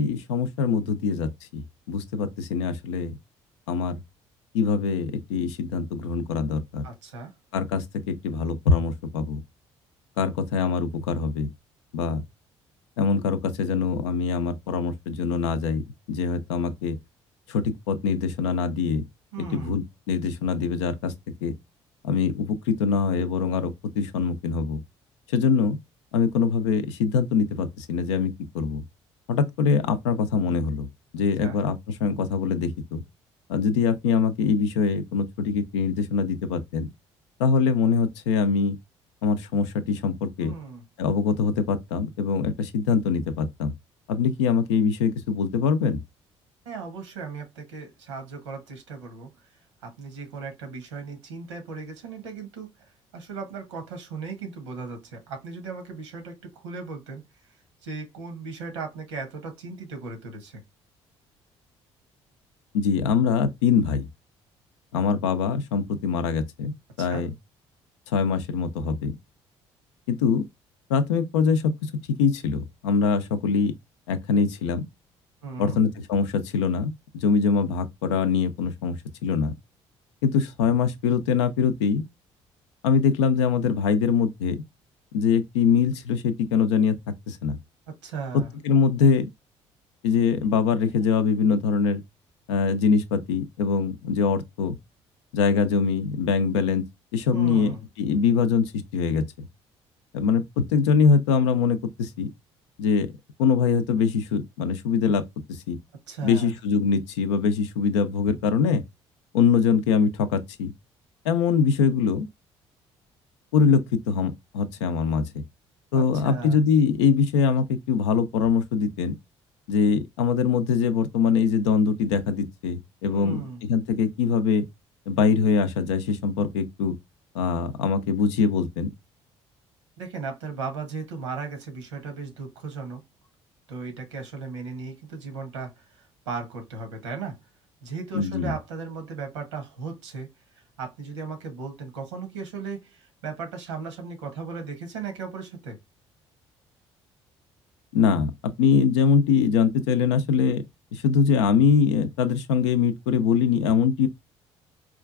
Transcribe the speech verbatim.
এই সমস্যার মধ্য দিয়ে যাচ্ছি। বুঝতে পারতেছি না আসলে আমার কিভাবে একটি সিদ্ধান্ত গ্রহণ করা দরকার। আচ্ছা, কার কাছ থেকে একটি ভালো পরামর্শ পাবো? কার কথায় আমার উপকার হবে? বা এমন কারো কাছে যেন আমি আমার পরামর্শের জন্য না যাই, যে হয়তো আমাকে সঠিক পথ নির্দেশনা না দিয়ে একটি হুম, ভুল নির্দেশনা দিবে, যার কাছ থেকে আমি উপকৃত না হয়ে বরং আরো ক্ষতির সম্মুখীন হব। সেজন্য আমি কোনোভাবে সিদ্ধান্ত নিতে পারতেছি না যে আমি কি করব? হঠাৎ করে আপনার কথা মনে হলো যে আচ্ছা। একবার আপনার সঙ্গে কথা বলে দেখি তো। আ যদি আপনি আমাকে এই বিষয়ে কোনো সঠিক একটি নির্দেশনা দিতে পারতেন, তাহলে মনে হচ্ছে আমি আমার সমস্যাটি সম্পর্কে হুম, অবগত হতে পারতাম এবং একটা সিদ্ধান্ত নিতে পারতাম। আপনি কি আমাকে এই বিষয়ে কিছু বলতে পারবেন? হ্যাঁ, অবশ্যই আমি আপনাকে সাহায্য করার চেষ্টা করব। আপনি যে কোনো একটা বিষয় নিয়ে চিন্তায় পড়ে গেছেন, এটা কিন্তু আসলে আপনার কথা শুনেই কিন্তু বোঝা যাচ্ছে। আপনি যদি আমাকে বিষয়টা একটু খুলে বলতেন যে, কোন বিষয়টা আপনাকে এতটা চিন্তিত করে তুলেছে? জি, আমরা তিন ভাই। আমার বাবা সম্প্রতি মারা গেছে। আচ্ছা, প্রায় ছয় মাসের মতো হবে। কিন্তু প্রাথমিক পর্যায়ে সবকিছু ঠিকই ছিল। আমরা সকলেই একখানেই ছিলাম। হুম, অর্থনৈতিক সমস্যা ছিল না। জমিজমা ভাগ করা নিয়ে কোনো সমস্যা ছিল না। কিন্তু ছয় মাস পেরোতে না পেরোতেই আমি দেখলাম যে আমাদের ভাইদের মধ্যে যে একটি মিল ছিল সেটি কেন জানি আর থাকতেছে না। আচ্ছা, প্রত্যেকের মধ্যে এই যে বাবার রেখে যাওয়া বিভিন্ন ধরনের আ জিনিসপাতি এবং যে অর্থ, জায়গা জমি, ব্যাংক ব্যালেন্স এসব নিয়ে হুম, একটি বিভাজন সৃষ্টি হয়ে গেছে। আ মানে প্রত্যেকজনই হয়তো আমরা মনে করতেছি যে কোনো ভাই হয়তো বেশি সু মানে সুবিধা লাভ করতেছি, আচ্ছা, বেশি সুযোগ নিচ্ছি বা বেশি সুবিধা ভোগের কারণে অন্যজনকে আমি ঠকাচ্ছি। এমন বিষয়গুলো পরিলক্ষিত হম হচ্ছে আমার মাঝে। তো আচ্ছা, আপনি যদি এই বিষয়ে আমাকে একটু ভালো পরামর্শ দিতেন যে, আমাদের মধ্যে যে বর্তমানে এই যে দ্বন্দ্বটি দেখা দিচ্ছে এবং হুম। এখান থেকে কিভাবে বাইর হয়ে আসা যায় সে সম্পর্কে একটু আ আমাকে বুঝিয়ে বলতেন। দেখেন, আপনার বাবা যেহেতু মারা গেছে, বিষয়টা বেশ দুঃখজনক। তো এটাকে আসলে মেনে নিয়েই কিন্তু জীবনটা পার করতে হবে, তাই না? যেহেতু জি। আসলে আপনাদের মধ্যে ব্যাপারটা হচ্ছে, আপনি যদি আমাকে বলতেন কখনো কি আসলে ব্যাপারটা সামনাসামনি কথা বলে দেখেছেন একে অপরের সাথে? না, আপনি যেমনটি জানতে চাইলেন আসলে শুধু যে আমি এ তাদের সঙ্গে মিট করে বলিনি এমনটি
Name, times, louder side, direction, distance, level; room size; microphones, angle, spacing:
voice 1, 0.0-3.1 3.7-4.0 4.5-6.8 7.5-9.4 10.2-11.5 11.9-12.2 13.0-15.8 16.1-17.0 17.5-19.0 19.5-21.1 21.4-21.5 22.0-24.8 25.3-25.8 26.1-28.8 29.3-30.9 31.1-33.0 33.5-36.9 37.4-38.8 39.2-40.5 41.0-43.7 44.1-46.0 62.7-64.1 64.9-66.7 67.0-67.3 68.1-69.1 70.1-70.4 70.9-71.9 72.2-73.7 74.1-74.9 75.6-79.0 79.2-79.6 80.2-82.0 82.8-84.6 85.1-87.0 87.3-87.6 88.6-89.3 90.0-92.0 92.5-94.8 95.3-96.8 97.1-97.7 98.0-99.2 100.1-102.3 102.8-103.1 103.4-105.2 105.7-105.8 106.2-108.8 109.3-110.7 111.3-112.3 113.5-115.2 115.9-119.1 119.7-123.4 123.7-124.6 125.1-127.0 127.3-128.9 138.1-138.5 147.9-150.6 150.9-154.1, left 6 dB, 80° left, 0.4 m, -23 dB
voice 2, 6.8-7.3 19.3-19.8 31.4-31.6 40.4-40.8 46.6-49.3 49.8-52.7 53.1-57.2 57.8-60.6 67.0-67.3 75.4-75.8 87.9-88.5 97.3-97.8 106.1-106.5 115.9-116.6 123.1-123.6 130.0-133.0 133.7-137.4 137.8-140.3 140.8-145.8, right 4 dB, 85° right, 0.9 m, -36 dB
4.3 x 2.3 x 2.4 m
hypercardioid pair, 50°, 15 cm